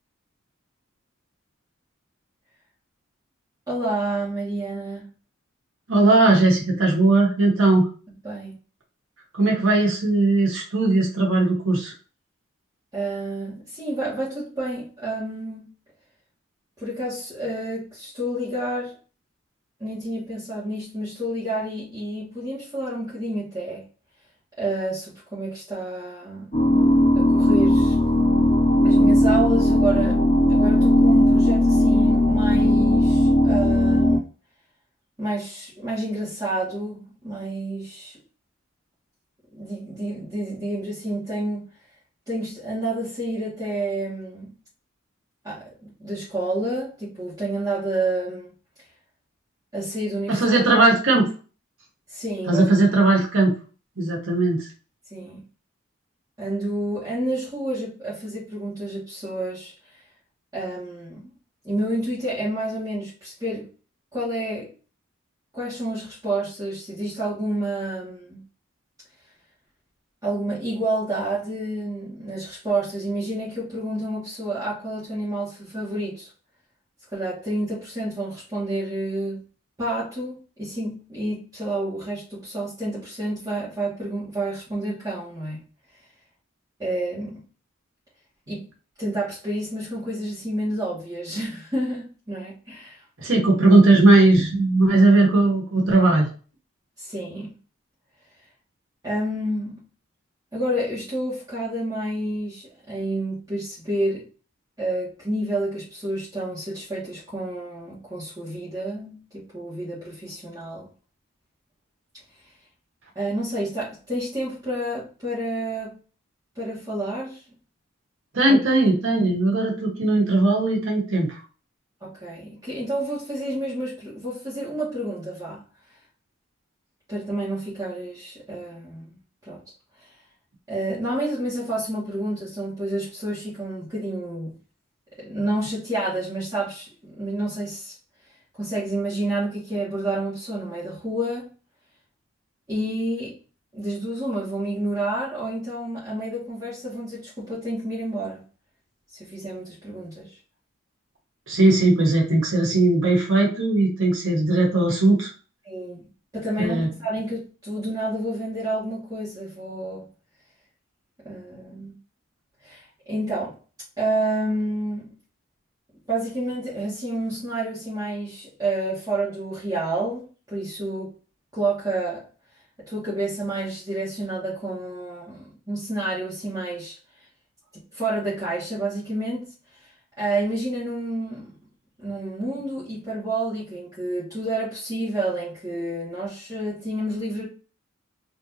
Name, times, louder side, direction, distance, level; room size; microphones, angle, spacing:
voice 1, 3.7-5.1 8.2-8.5 12.9-15.7 16.8-18.9 19.8-23.8 24.6-26.5 27.1-27.9 28.8-34.2 35.2-38.2 39.5-41.6 42.3-44.5 45.4-48.5 49.7-50.6 52.1-52.7 55.1-55.4 56.4-60.0 60.5-61.3 61.6-63.7 64.1-64.7 65.5-68.4 70.2-76.3 77.1-79.4 79.8-85.6 86.8-87.4 88.5-88.6 89.0-93.3 97.0-97.5 99.0-99.8 100.5-104.3 104.8-110.9 113.1-116.0 116.5-117.4 118.4-118.6 122.0-125.6 127.1-129.6 130.0-130.1 130.7-134.5 135.2-137.9 138.6-141.5 142.7-143.4 143.7-148.4 149.2-150.4 155.6-156.0 156.3-160.0 161.2-161.9 162.6-163.5 164.0-165.1 166.1-171.1 171.5-172.2 172.9-176.9 177.9-179.5 179.8-179.9 180.2-181.6 182.0-187.4, right 1 dB, 20° right, 1.2 m, -29 dB
voice 2, 5.9-7.9 9.3-11.9 50.3-51.3 52.5-53.5 54.0-54.6 93.2-96.3 118.3-121.4 151.5-155.3 156.6-156.9, right 2 dB, 75° right, 1.1 m, -18 dB
sound 1, 26.5-34.2, left 1 dB, 40° left, 1.6 m, -17 dB
3.5 x 2.6 x 2.7 m
head